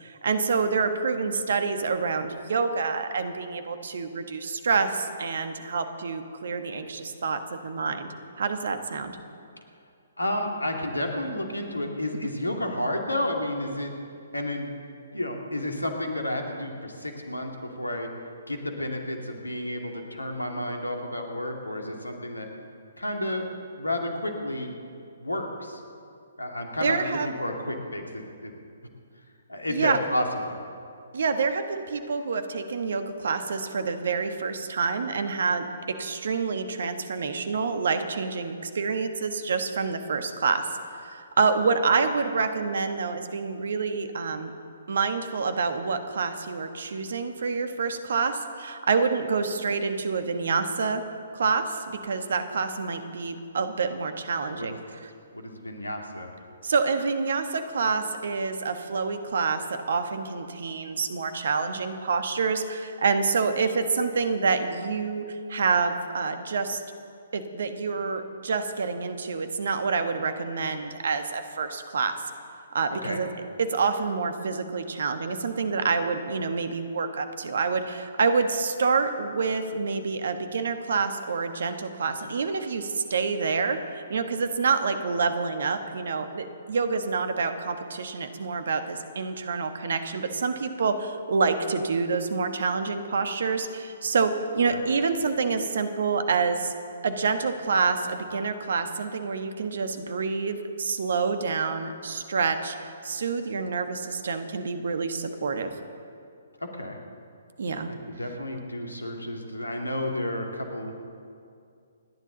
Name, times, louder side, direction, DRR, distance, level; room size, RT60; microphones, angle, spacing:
voice 1, 0.0-8.1 8.4-9.2 26.8-27.3 29.7-30.0 31.1-44.5 44.9-51.0 51.3-55.0 56.6-66.8 67.3-72.2 72.7-73.3 73.6-96.7 97.0-105.7 107.6-107.9, right 4 dB, 60° right, 8 dB, 1.3 m, -27 dB
voice 2, 10.2-13.9 14.3-14.7 15.1-18.1 18.5-22.5 23.0-23.5 23.7-24.7 25.2-25.8 26.4-28.5 29.5-30.6 54.5-54.8 55.3-56.3 73.0-73.2 94.7-94.8 106.6-107.0 107.9-110.9, left 1 dB, 85° left, 2 dB, 2.4 m, -31 dB
29.0 x 10.5 x 3.9 m, 2.4 s
figure-of-eight pair, 130°, 0 cm